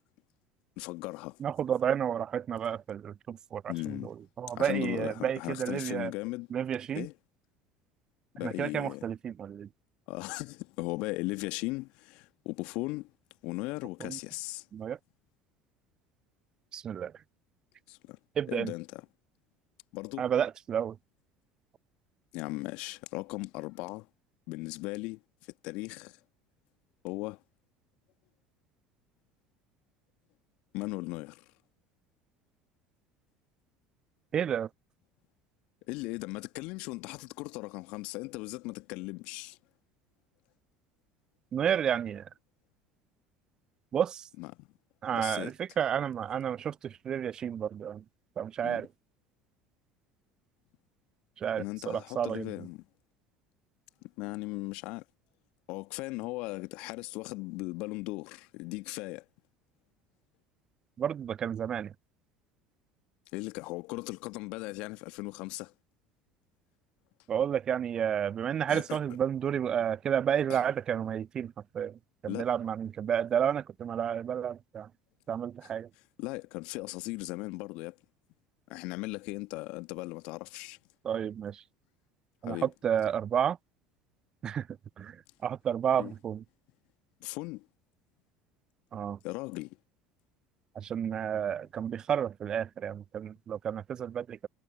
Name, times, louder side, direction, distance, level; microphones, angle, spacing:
voice 1, 0.8-1.4 3.7-4.1 4.6-6.5 6.9-7.1 8.4-9.0 10.1-13.1 13.4-14.7 17.9-18.2 18.5-19.0 19.9-20.3 22.3-24.1 24.5-25.2 25.6-26.2 27.0-27.4 30.7-31.4 35.9-39.6 44.4-44.7 45.1-45.5 48.6-48.8 51.6-52.8 54.0-55.0 55.7-59.2 63.3-65.7 68.7-69.0 70.5-70.6 72.3-72.5 76.2-78.0 78.7-80.8 82.5-82.7 86.0-86.1 87.2-87.7 89.2-89.8, left 23 dB, 60° left, 1.3 m, -37 dB
voice 2, 1.4-6.1 6.5-7.1 8.4-9.7 14.0-14.2 14.7-15.0 16.7-17.1 18.4-18.7 20.2-21.0 34.3-34.7 41.5-42.3 43.9-44.3 45.0-48.0 48.4-48.9 51.4-52.7 61.0-61.9 67.3-74.9 75.3-75.9 81.0-81.6 82.4-83.6 84.4-84.7 85.0-86.4 88.9-89.2 90.8-94.5, right 8 dB, 35° right, 0.5 m, -31 dB
figure-of-eight pair, 65°, 2 cm